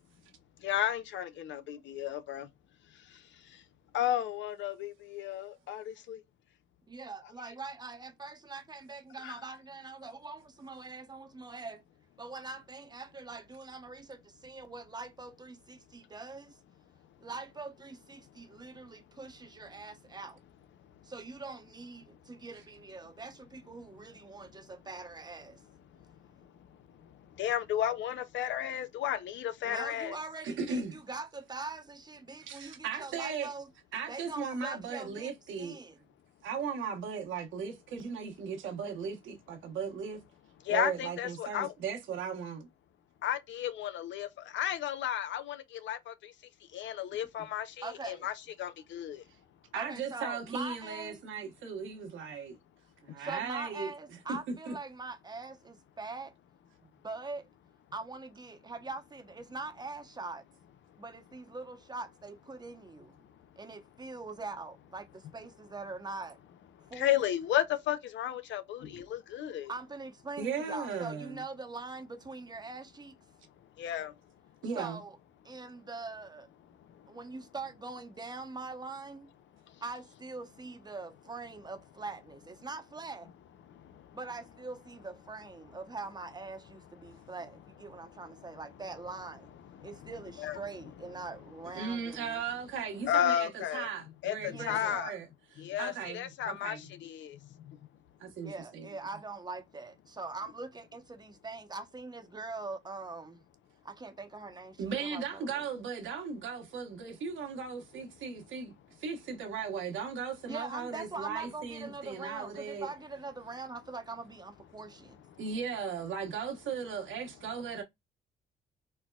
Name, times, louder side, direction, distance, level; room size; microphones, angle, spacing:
voice 1, 0.6-2.5 3.9-6.2 9.2-9.4 27.4-30.2 40.7-41.7 43.2-46.3 46.7-49.2 66.9-69.7 73.8-74.1 89.7-90.1 90.4-90.6 93.1-93.9 94.2-95.1 95.6-97.4 97.6-97.8, left 11 dB, 70° left, 0.6 m, -33 dB
voice 2, 6.9-11.8 12.2-16.6 17.2-20.4 21.0-25.6 29.6-33.7 34.1-36.0 47.8-48.3 49.7-51.2 53.2-56.3 56.8-57.5 57.9-60.4 61.0-63.2 63.6-66.4 66.9-67.2 69.7-73.2 74.7-75.2 75.4-76.5 77.1-79.3 79.8-83.3 84.1-89.5 89.8-92.4 94.5-95.0 98.4-103.4 103.8-105.7 110.5-115.2, right 3 dB, 20° right, 0.8 m, -43 dB
voice 3, 30.4-31.0 32.4-33.5 33.9-35.8 36.4-40.3 40.7-42.7 49.7-52.6 53.0-54.8 70.4-71.4 74.6-75.0 91.7-96.8 98.2-98.9 104.8-112.9 115.4-117.8, right 6 dB, 75° right, 1.2 m, -37 dB
4.4 x 2.1 x 2.2 m
cardioid pair, 90°, 20 cm